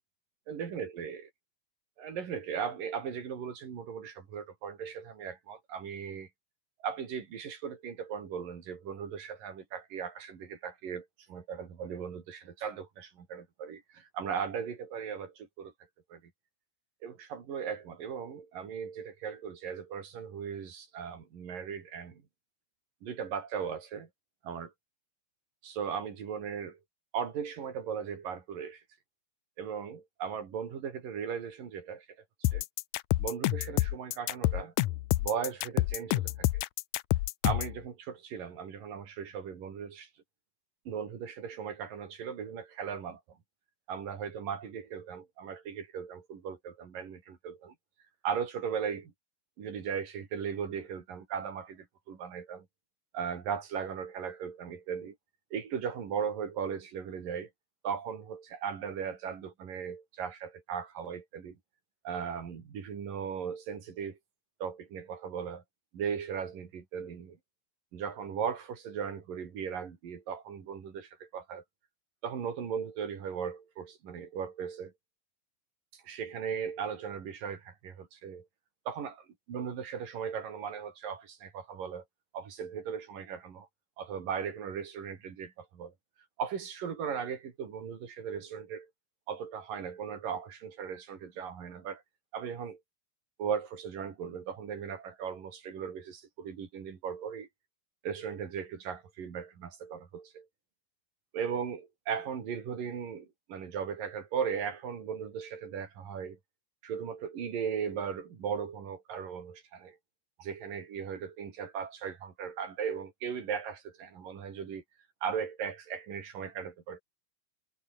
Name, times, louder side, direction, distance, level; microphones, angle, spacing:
voice 1, 0.5-1.3 2.0-6.3 6.8-15.7 16.1-16.2 17.0-22.2 23.0-24.1 24.4-24.7 25.6-26.8 27.1-28.8 29.6-32.1 32.5-32.6 33.2-34.7 35.2-36.6 37.4-40.1 40.9-43.4 43.9-47.7 48.2-49.1 49.6-52.7 53.1-55.2 55.5-57.5 57.8-61.6 62.0-64.2 64.6-65.6 65.9-67.4 67.9-71.6 72.2-74.9 75.9-78.5 78.9-82.0 82.3-83.7 84.0-85.9 86.4-88.9 89.3-92.0 92.3-92.8 93.4-97.5 98.0-100.5 101.3-106.4 106.8-110.0 110.4-114.8 115.2-117.0, right 7 dB, 80° right, 4.9 m, -37 dB
sound 1, 32.4-37.8, left 16 dB, 75° left, 2.1 m, -28 dB
omnidirectional pair, 3.9 m